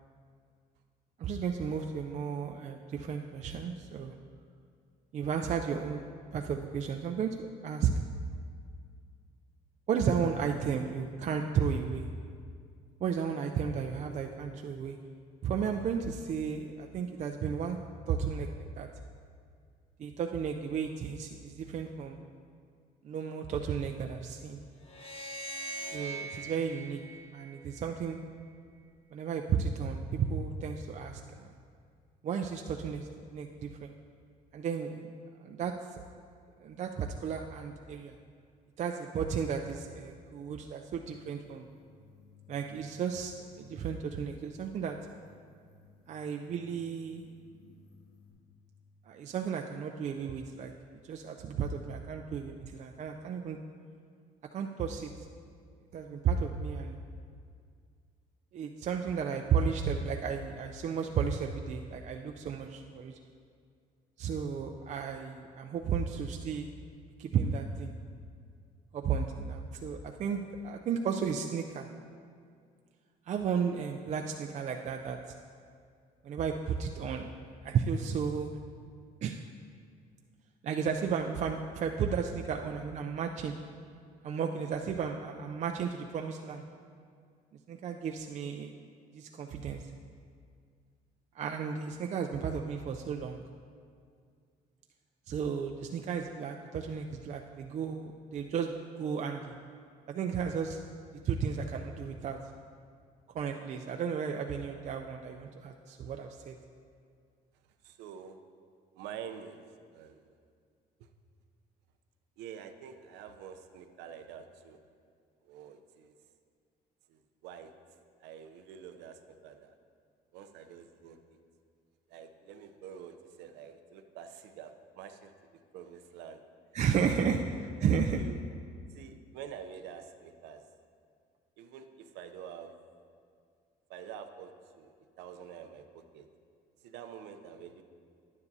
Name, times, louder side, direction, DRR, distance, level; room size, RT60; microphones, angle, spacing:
voice 1, 1.2-4.1 5.1-6.0 6.3-7.9 9.9-12.1 13.0-15.0 15.4-17.8 18.1-18.9 20.0-22.2 23.0-24.6 25.9-27.0 27.3-28.2 29.1-31.5 32.2-33.9 34.5-35.1 35.4-36.0 36.6-38.1 38.8-41.7 42.5-45.0 46.1-47.2 49.1-50.7 51.1-53.6 54.5-55.3 55.9-57.0 58.5-63.2 64.2-66.7 67.2-67.9 68.9-71.9 73.3-75.2 76.2-77.3 77.6-78.5 79.2-79.4 80.6-83.5 84.2-86.6 87.7-88.7 89.1-89.9 91.3-93.4 95.3-98.7 99.0-99.5 100.1-100.8 101.2-102.4 103.3-106.5 126.7-127.5 127.8-128.2, right 6 dB, 45° right, 3 dB, 0.4 m, -33 dB
sound 1, 24.8-28.1, right 2 dB, 35° left, 1.3 m, -42 dB
sound 2, 41.0-48.3, left 4 dB, 60° left, 2.4 m, -59 dB
voice 2, 107.8-108.4 108.9-109.6 109.9-110.3 111.0-111.1 112.4-114.8 115.4-116.1 117.1-117.7 118.2-119.7 120.3-121.2 122.1-125.3 125.7-126.4 127.2-127.4 127.8-128.4 128.9-130.6 131.6-132.7 133.9-136.3 136.8-137.8, right 8 dB, 90° right, 8 dB, 0.6 m, -47 dB
10.5 x 9.7 x 2.7 m, 2.2 s
cardioid pair, 110°, 17 cm